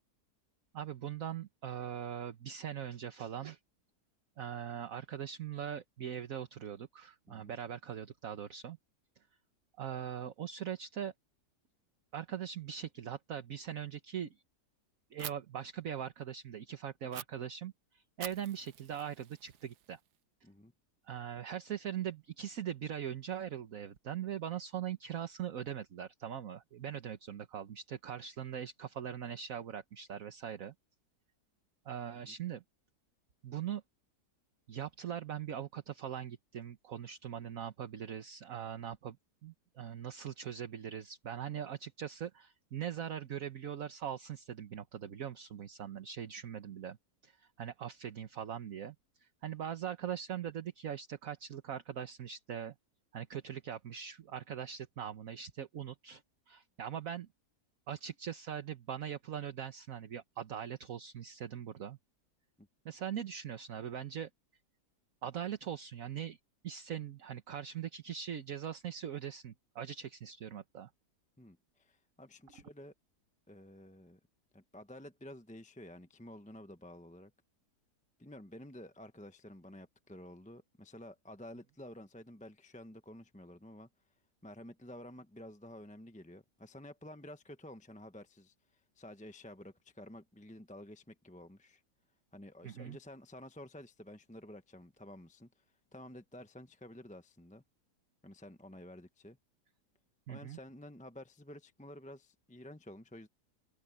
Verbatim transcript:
Abi bundan eee, bir sene önce falan eee, arkadaşımla bir evde oturuyorduk. Eee, beraber kalıyorduk daha doğrusu. Eee, o süreçte arkadaşım bir şekilde, hatta bir sene önceki ev, başka bir ev arkadaşım da, iki farklı ev arkadaşım evden bir şekilde ayrıldı, çıktı gitti. Hı hı. Eee, her seferinde ikisi de bir ay önce ayrıldı evden ve bana son ayın kirasını ödemediler, tamam mı? Ben ödemek zorunda kaldım. İşte karşılığında eş, kafalarından eşya bırakmışlar vesaire. Hı Eee, hı. Şimdi bunu yaptılar. Ben bir avukata falan gittim. Konuştum, hani ne yapabiliriz, aa, ne yapa, aa, nasıl çözebiliriz. Ben hani açıkçası ne zarar görebiliyorlarsa alsın istedim bir noktada, biliyor musun, bu insanları. Şey düşünmedim bile. Hani affedeyim falan diye. Hani bazı arkadaşlarım da dedi ki ya işte kaç yıllık arkadaşsın, işte hani kötülük yapmış arkadaşlık namına, işte unut. Ya ama ben açıkçası hani bana yapılan ödensin, hani bir adalet olsun istedim burada. Mesela ne düşünüyorsun abi? Bence adalet olsun ya. Ne isten, hani karşımdaki kişi cezası neyse ödesin. Acı çeksin istiyorum hatta. Hı. Abi şimdi şöyle eee, yani adalet biraz değişiyor yani kim olduğuna da bağlı olarak. Bilmiyorum benim de arkadaşlarım bana yaptıkları oldu. Mesela adaletli davransaydım belki şu anda konuşmuyorlardım ama merhametli davranmak biraz daha önemli geliyor. Ha, sana yapılan biraz kötü olmuş hani habersiz sadece eşya bırakıp çıkarmak bildiğin dalga geçmek gibi olmuş. Hani Hı hı. önce sen sana sorsaydı işte ben şunları bırakacağım tamam mısın? Tamam dedi dersen çıkabilirdi aslında. Hani sen onay verdikçe. Hı Ama yani hı. senden habersiz böyle çıkmaları biraz iğrenç olmuş. O yüzden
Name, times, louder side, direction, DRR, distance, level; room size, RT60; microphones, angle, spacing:
voice 1, 0.7-3.6 4.4-8.8 9.8-11.1 12.1-14.4 15.1-20.0 21.1-30.7 31.8-32.6 33.4-33.8 34.7-39.2 39.4-47.0 47.2-48.9 49.2-52.7 53.1-56.2 56.5-57.3 57.9-62.0 62.8-64.3 65.2-66.4 66.6-70.9 92.6-93.0 100.3-100.6, right 9 dB, 60° right, 1.5 m, -41 dB
Fire, 15.2-15.3 17.1-17.2 18.2-20.2, right 11 dB, 80° right, 1.4 m, -46 dB
voice 2, 71.4-72.9 73.5-74.2 74.5-77.3 78.2-83.9 84.4-88.5 89.0-91.8 92.3-95.6 95.9-97.6 98.2-99.4 100.3-103.3, left 1 dB, 5° left, 0.6 m, -51 dB
open air
omnidirectional pair, 1.7 m